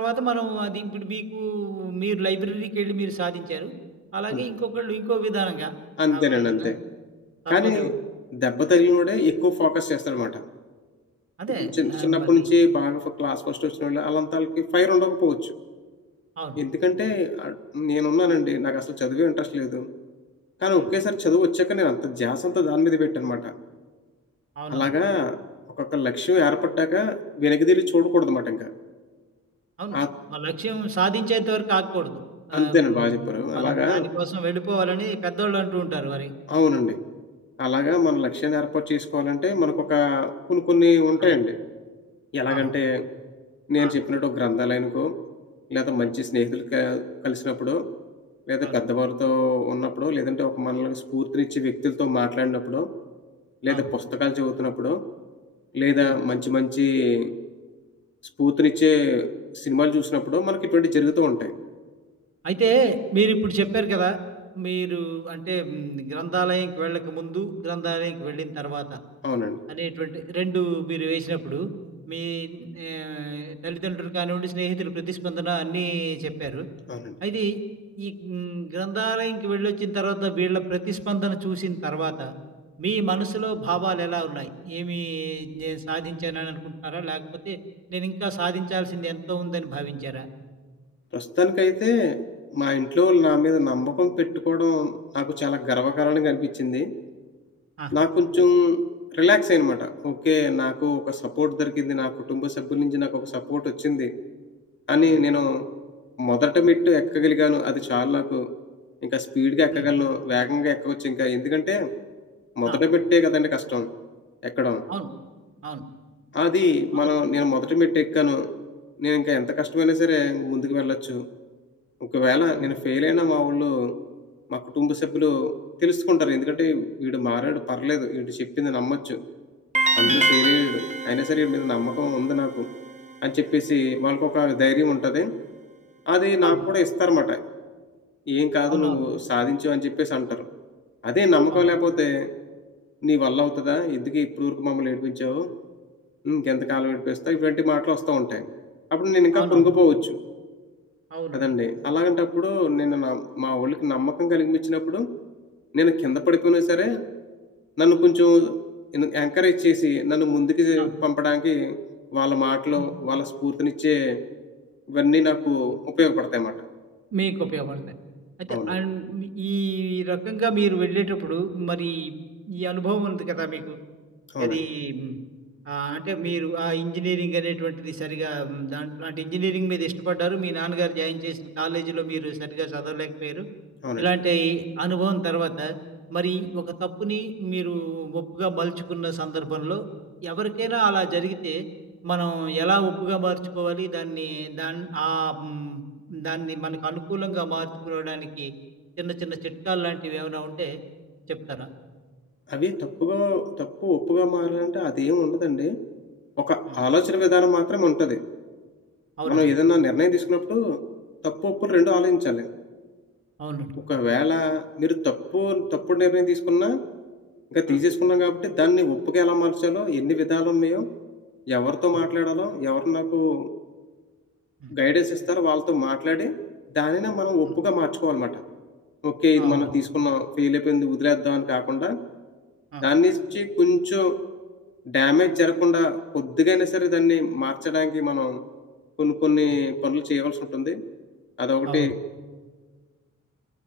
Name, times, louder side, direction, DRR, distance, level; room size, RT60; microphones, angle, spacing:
voice 1, 0.0-3.7 4.1-5.7 6.1-6.7 7.5-7.9 11.4-12.4 16.4-16.6 20.8-20.9 24.6-24.9 29.8-30.0 30.3-32.2 32.5-36.3 41.2-41.3 42.5-42.7 43.8-43.9 46.0-46.1 48.6-48.8 53.7-53.9 56.0-56.2 62.4-64.2 64.5-69.0 69.7-71.7 72.1-76.7 77.2-77.6 78.0-82.3 82.8-87.6 87.9-90.3 97.8-97.9 105.0-105.2 109.7-109.9 112.6-112.8 114.9-115.1 115.6-115.8 116.9-117.1 122.5-122.7 130.0-130.2 136.4-136.6 138.7-139.0 141.5-141.6 149.3-149.7 151.1-151.4 160.7-160.9 162.8-162.9 165.6-165.7 167.1-167.8 168.4-172.2 172.5-173.8 174.4-175.2 175.7-183.5 184.0-185.8 186.1-189.8 190.2-191.7 192.0-195.8 196.1-198.5 199.0-200.8 201.3-201.7 206.7-206.8 209.2-209.4 213.4-213.7 217.7-217.8 224.6-224.7 227.5-227.6 229.4-229.7 232.7-232.8 241.6-241.9, right 5 dB, 50° right, 7 dB, 2.0 m, -27 dB
voice 2, 6.0-6.8 7.5-8.0 8.3-10.4 11.6-15.5 16.6-19.9 20.6-23.6 24.7-25.4 25.8-28.7 29.9-30.1 32.5-34.1 36.5-37.0 37.6-41.6 42.3-43.0 43.7-45.2 45.7-47.9 48.5-52.9 53.6-55.0 55.7-57.3 58.4-61.6 69.2-69.6 76.9-77.2 91.1-92.2 92.5-96.9 97.9-98.8 99.1-104.1 104.9-105.7 106.2-108.5 109.0-111.9 112.6-113.9 114.4-114.9 116.3-118.6 119.0-121.3 122.1-124.0 124.5-125.6 125.8-129.2 129.9-132.7 133.2-135.4 136.1-137.5 138.3-140.5 141.0-142.3 143.0-145.5 146.2-148.5 148.9-150.2 151.3-155.1 155.7-157.1 157.8-158.6 158.9-161.8 162.1-164.2 164.9-166.5 168.5-168.8 174.3-174.6 183.8-184.1 202.5-205.8 206.4-208.2 209.2-210.8 211.2-212.5 213.9-216.8 217.5-220.9 221.5-223.5 224.7-226.3 226.7-228.4 229.0-232.0 232.8-234.2 234.8-238.4 239.0-240.8 241.4-242.0, left 4 dB, 40° left, 7 dB, 1.1 m, -22 dB
sound 1, 129.7-132.9, right 3 dB, 25° right, 1.2 m, -24 dB
25.5 x 18.5 x 9.1 m, 1.4 s
wide cardioid pair, 120°, 29 cm